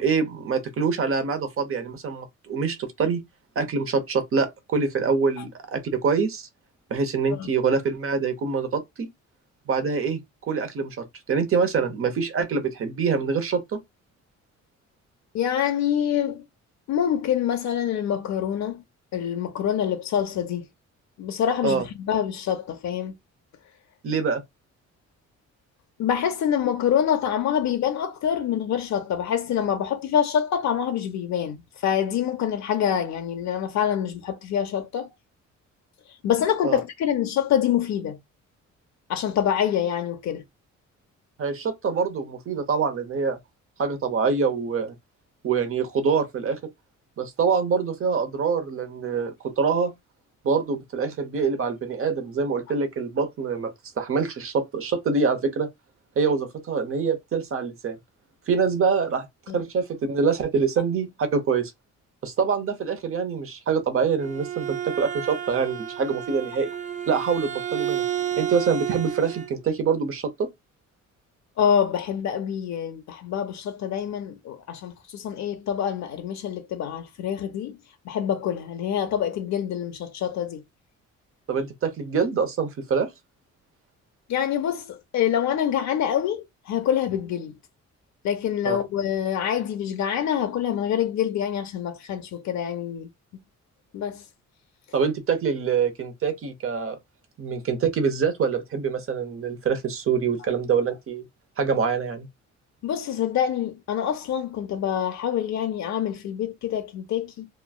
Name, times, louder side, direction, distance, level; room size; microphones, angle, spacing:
voice 1, 0.0-3.2 3.6-6.5 6.9-9.1 9.7-10.2 10.5-13.8 21.6-21.8 24.0-24.4 36.6-36.8 41.4-43.4 43.8-44.9 45.4-46.6 47.2-49.9 50.4-55.7 56.2-58.0 58.5-59.3 59.5-61.7 62.2-66.7 67.1-68.0 68.4-70.5 81.5-83.1 88.6-88.8 94.9-97.0 97.4-101.2 101.6-102.3, right 5 dB, 45° right, 0.9 m, -25 dB
voice 2, 15.3-16.4 16.9-18.8 19.1-20.7 21.2-23.1 26.0-31.6 31.8-35.1 36.2-38.2 39.1-40.4 59.5-59.6 71.6-77.8 78.1-80.6 84.3-87.6 88.2-93.1 93.9-94.2 102.8-107.5, left 9 dB, 65° left, 0.6 m, -26 dB
Bowed string instrument, 64.0-69.5, right 10 dB, 25° right, 0.4 m, -31 dB
3.1 x 2.3 x 2.3 m
cardioid pair, 90°, 30 cm